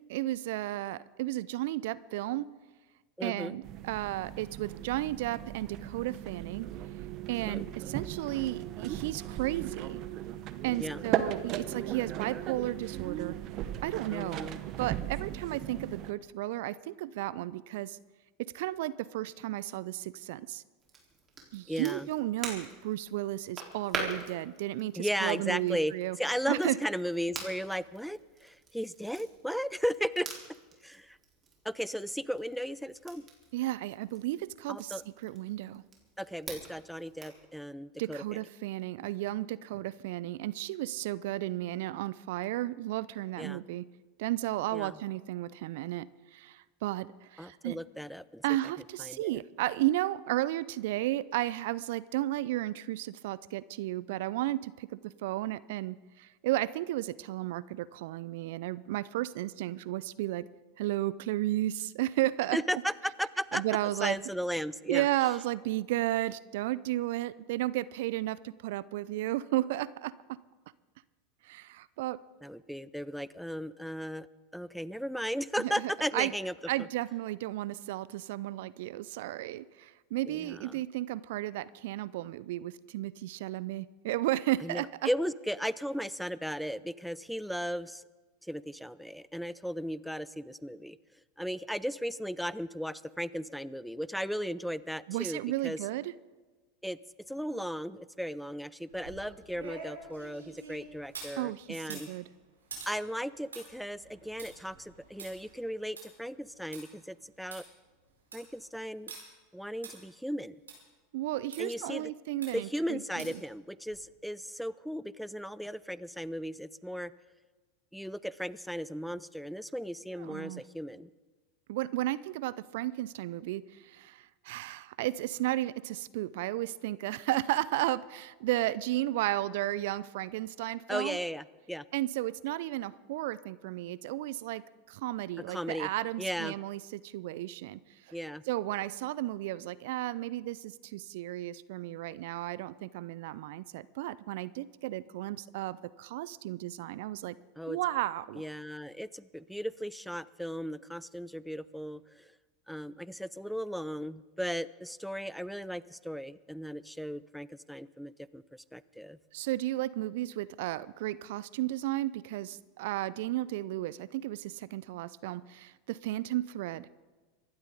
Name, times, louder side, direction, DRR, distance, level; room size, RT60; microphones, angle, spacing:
voice 1, 0.0-2.5 3.2-6.7 7.3-10.0 10.6-13.4 13.8-14.5 14.8-18.0 18.4-20.6 21.5-26.2 26.5-26.8 33.5-35.8 38.0-43.9 44.2-47.8 48.4-60.5 60.8-62.8 63.5-64.2 64.9-70.4 71.4-72.2 75.6-76.3 76.7-85.1 95.1-96.1 101.4-102.2 111.1-113.3 120.2-120.6 121.7-131.2 131.9-134.6 134.9-137.8 138.5-147.4 147.7-148.4 159.3-166.9, right 16 dB, 65° right, 19 dB, 0.4 m, -33 dB
voice 2, 3.2-3.6 7.5-7.6 10.8-11.0 14.1-14.6 21.7-22.1 25.0-30.3 30.8-31.2 31.6-33.2 34.7-35.0 36.2-38.4 43.4-43.6 44.7-45.0 47.4-48.4 49.0-49.4 62.5-63.6 64.0-65.1 72.4-74.3 74.5-76.5 80.3-80.8 84.6-88.0 88.5-91.0 91.4-95.8 96.8-97.0 97.3-102.1 102.9-107.6 108.3-109.1 109.5-110.6 111.6-112.1 112.5-117.1 117.9-121.1 130.9-131.8 135.5-135.9 136.2-136.5 138.1-138.4 147.6-147.8 148.4-152.3 152.7-159.2, equal, ahead, 17 dB, 0.5 m, -36 dB
sound 1, 3.6-16.1, right 11 dB, 45° right, 0.9 m, -37 dB
Crackle, 20.8-37.4, right 4 dB, 30° right, 4.1 m, -46 dB
sound 2, 98.9-101.4 101.8-106.8 107.2-107.3 107.5-107.6 108.1-108.5 109.1-109.2 109.8-109.9 110.7-110.8 111.5-111.6 112.4-112.7 113.2-113.5 113.9-114.0, right 4 dB, 85° right, 4.7 m, -46 dB
25.0 x 12.0 x 4.0 m, 1.3 s
hypercardioid pair, 85°, 0 cm